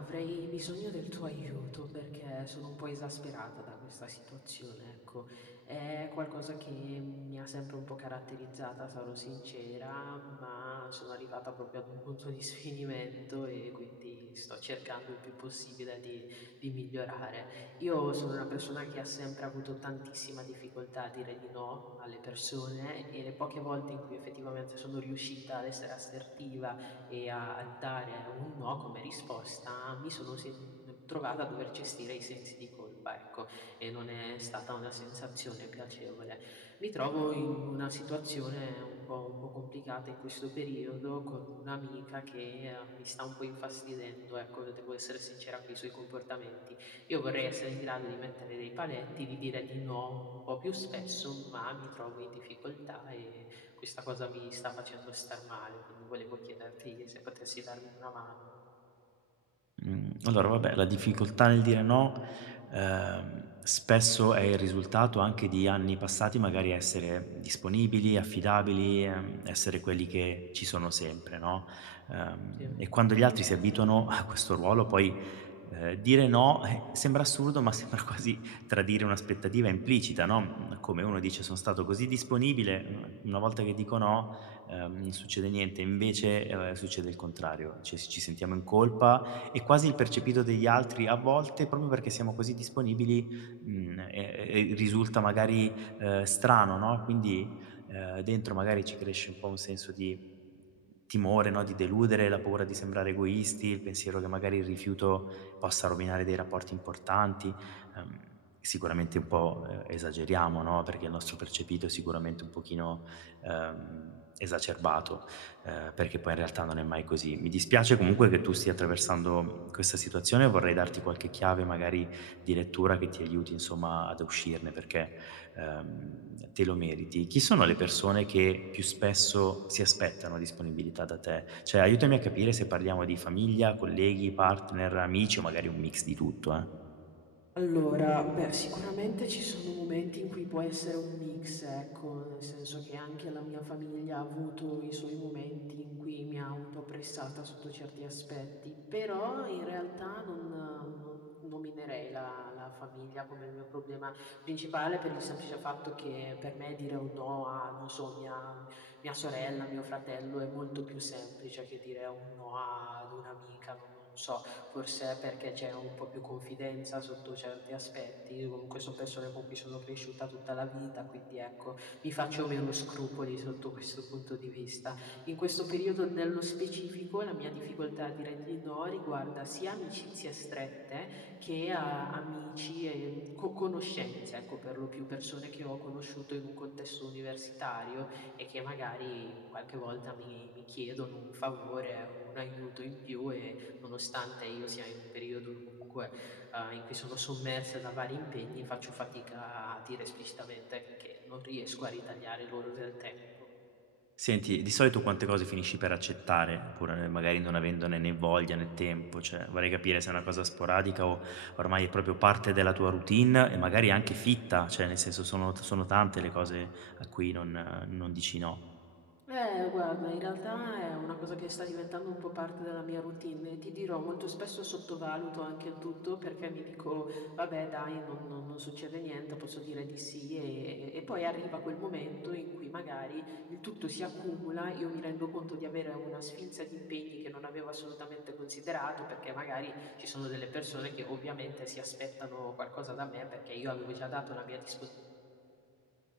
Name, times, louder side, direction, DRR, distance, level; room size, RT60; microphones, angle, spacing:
voice 1, 0.0-58.3 72.6-72.8 137.6-203.2 219.3-244.9, left 2 dB, 5° left, -3 dB, 3.6 m, -41 dB
voice 2, 59.8-100.2 101.1-108.2 108.6-136.7 204.2-218.6, right 10 dB, 85° right, 14 dB, 0.8 m, -30 dB
28.5 x 27.0 x 7.5 m, 2.9 s
wide cardioid pair, 140°, 43 cm